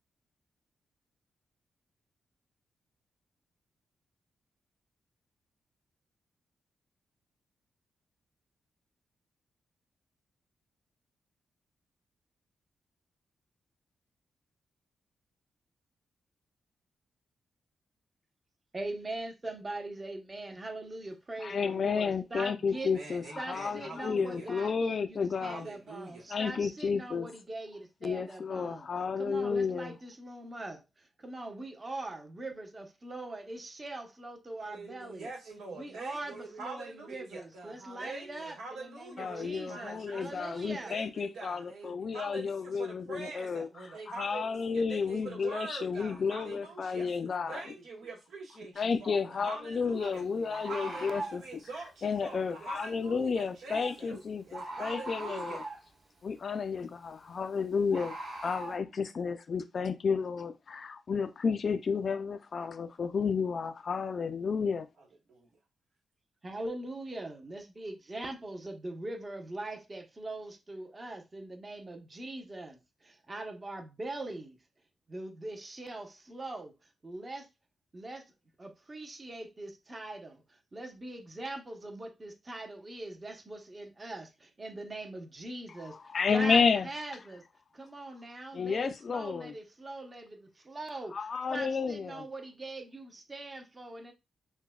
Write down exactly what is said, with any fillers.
Amen. Somebody's amen. Hallelujah. Praise the Lord. Amen. Stop Thank you, getting, Jesus. stop sitting on Hallelujah. what God gave Glory you to to stand God. up on. Thank Stop you, sitting on what He Jesus. gave you to stand Yes, up Lord. on. Come on, let's Hallelujah. light this room up. Come on, we are rivers of flowing. It shall flow through our bellies. Yes, Lord. We Thank are you. the flowing Hallelujah. rivers. Let's light it up in the name of God, you're Jesus. holy, God. We Hallelujah. thank you, Father, for we are your rivers in the earth. Hallelujah. We bless you. We glorify you, God. Thank you. We appreciate you, Thank you. Father. Hallelujah. We are your blessings We exalt you, in the Father. earth. Hallelujah. Thank you, Jesus. Thank you, Lord. We honor you, God. Hallelujah. Our righteousness. We thank you, Lord. We appreciate you, Heavenly Father, for who you are. Hallelujah. Hallelujah. Let's be examples of the river of life that flows through us in the name of Jesus. Out of our bellies, the, this shall flow. Let's let's appreciate this title. Let's be examples of what this title is. That's what's in us in the name of Jesus. God Amen. has us. Come on now. Let yes, it flow. Lord. Let it flow. Let it flow. Stop sitting on what He gave you stand for. And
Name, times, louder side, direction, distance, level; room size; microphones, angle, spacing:
voice 1, 18.7-22.9 23.4-28.9 29.1-35.3 35.7-40.9 66.4-74.6 75.1-76.7 77.0-77.5 77.9-78.2 78.6-87.4 87.7-91.2 91.5-94.1, right 2 dB, 30° right, 0.8 m, -42 dB
voice 2, 21.4-25.7 26.3-27.3 28.0-29.9 39.2-43.7 44.2-47.6 48.8-51.4 52.0-55.6 56.2-58.2 58.4-64.9 85.8-86.9 88.5-89.6 91.1-92.3, left 5 dB, 55° left, 0.3 m, -31 dB
voice 3, 22.7-24.5 25.4-26.2 34.6-55.6 65.0-65.5, right 3 dB, 85° right, 1.2 m, -45 dB
Bird, 48.8-48.9 50.5-51.4 53.7-54.0 54.5-55.9 57.9-58.8, right 2 dB, 55° right, 1.9 m, -40 dB
5.7 x 2.2 x 2.3 m
cardioid pair, 80°, 0 cm